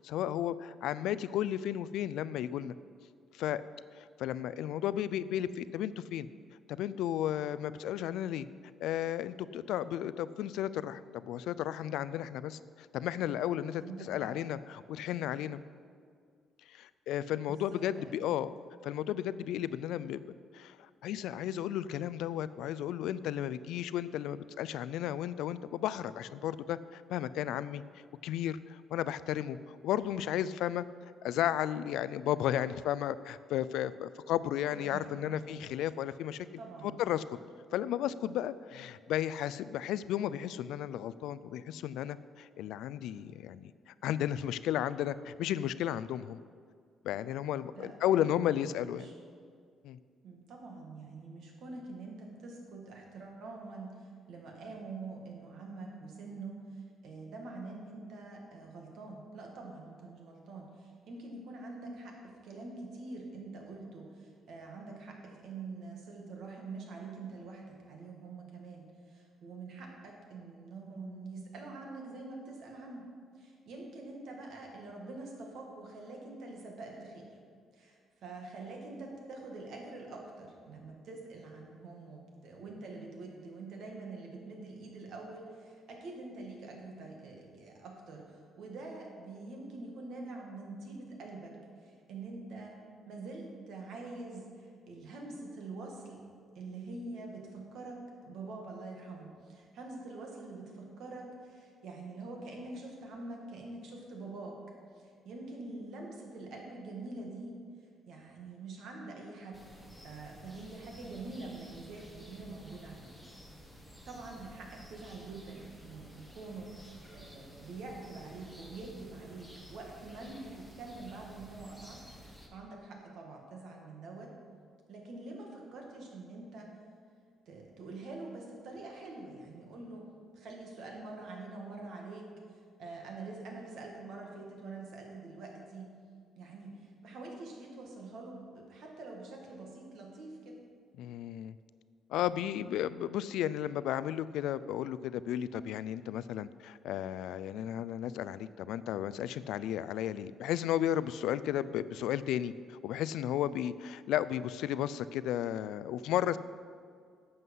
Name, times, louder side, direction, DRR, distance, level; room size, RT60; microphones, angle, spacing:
voice 1, 0.0-2.7 3.3-3.6 3.9-6.3 6.7-8.5 8.8-15.6 16.7-18.5 18.8-20.2 20.5-27.8 28.2-29.6 29.8-30.8 31.2-36.5 36.8-37.2 37.7-46.4 47.0-49.1 49.8-50.0 141.0-141.5 142.1-156.4, left 11 dB, 90° left, 15 dB, 0.3 m, -34 dB
voice 2, 13.8-14.3 17.5-18.4 34.7-35.9 36.6-37.0 47.8-49.1 50.2-73.1 73.3-77.3 77.7-92.8 93.1-96.3 96.6-104.6 105.0-107.6 108.1-109.6 110.0-113.2 114.1-122.0 122.5-124.3 124.9-126.7 127.5-130.1 130.3-132.3 132.8-135.9 136.4-140.6, right 3 dB, 55° right, 0 dB, 2.0 m, -45 dB
sound 1, 109.5-122.5, equal, 5° right, 1.1 m, -53 dB
11.0 x 7.9 x 5.5 m, 2.1 s
cardioid pair, 175°, 0 cm